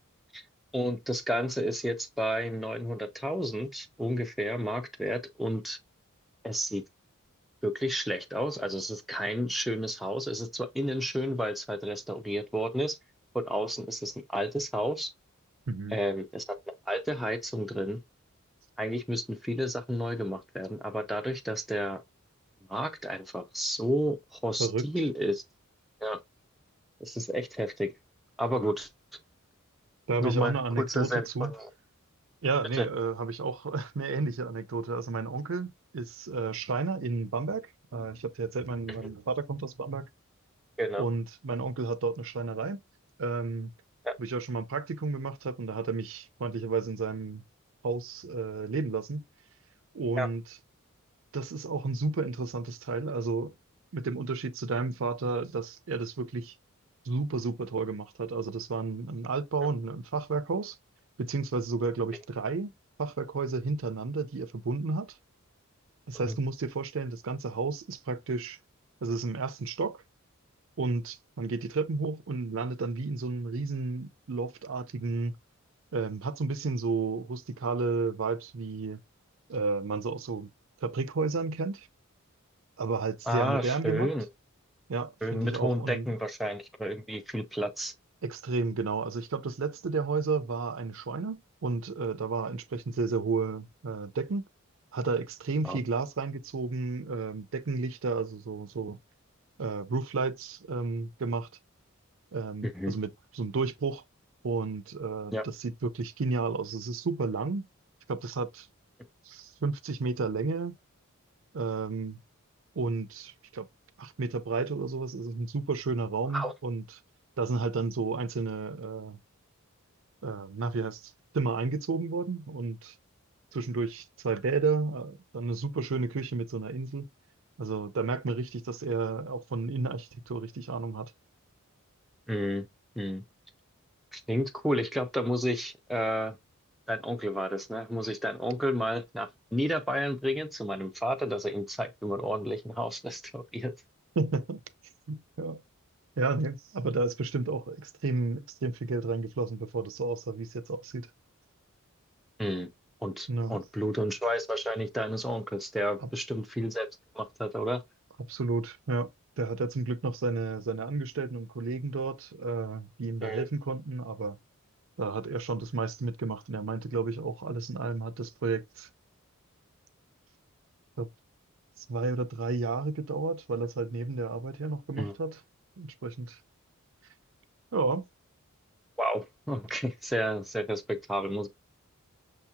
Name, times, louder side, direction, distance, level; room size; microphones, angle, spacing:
voice 1, 0.7-5.8 6.4-6.8 7.6-13.0 13.3-15.1 15.9-16.6 16.9-18.0 18.8-22.0 22.7-25.4 26.0-26.2 27.0-27.9 28.4-28.9 30.2-31.7 32.7-32.9 40.8-41.0 44.0-44.2 50.2-50.3 66.3-66.4 83.3-84.2 85.2-87.9 95.6-95.8 102.6-103.0 105.3-105.4 116.3-116.5 132.3-132.7 133.0-133.2 134.1-136.4 136.9-143.7 152.4-152.7 153.0-156.9 157.1-157.8 163.2-163.5 175.0-175.1 179.0-181.5, equal, ahead, 0.4 m, -31 dB
voice 2, 15.7-16.0 24.6-24.8 30.1-31.1 31.3-31.5 32.4-35.7 35.9-37.7 37.9-40.0 41.0-42.8 43.2-43.7 44.2-47.4 47.8-49.2 49.9-50.4 51.3-53.5 53.9-56.5 57.0-60.8 61.2-62.7 63.0-65.1 66.1-68.6 69.0-70.0 70.8-75.3 75.9-79.0 79.5-80.5 80.8-81.9 82.8-84.1 84.9-86.1 88.2-94.4 94.9-99.0 99.6-101.5 102.3-104.0 104.4-107.7 108.1-108.7 109.3-110.7 111.5-112.2 112.8-113.6 114.0-116.8 117.4-119.2 120.2-122.9 123.5-127.1 127.6-131.1 144.2-144.6 145.1-145.6 146.2-151.1 153.3-153.6 156.0-156.1 158.3-159.1 159.4-164.4 165.0-168.9 171.0-171.1 171.9-175.4 175.8-176.4 177.7-178.0, right 4 dB, 60° right, 0.5 m, -32 dB
6.3 x 2.8 x 2.2 m
head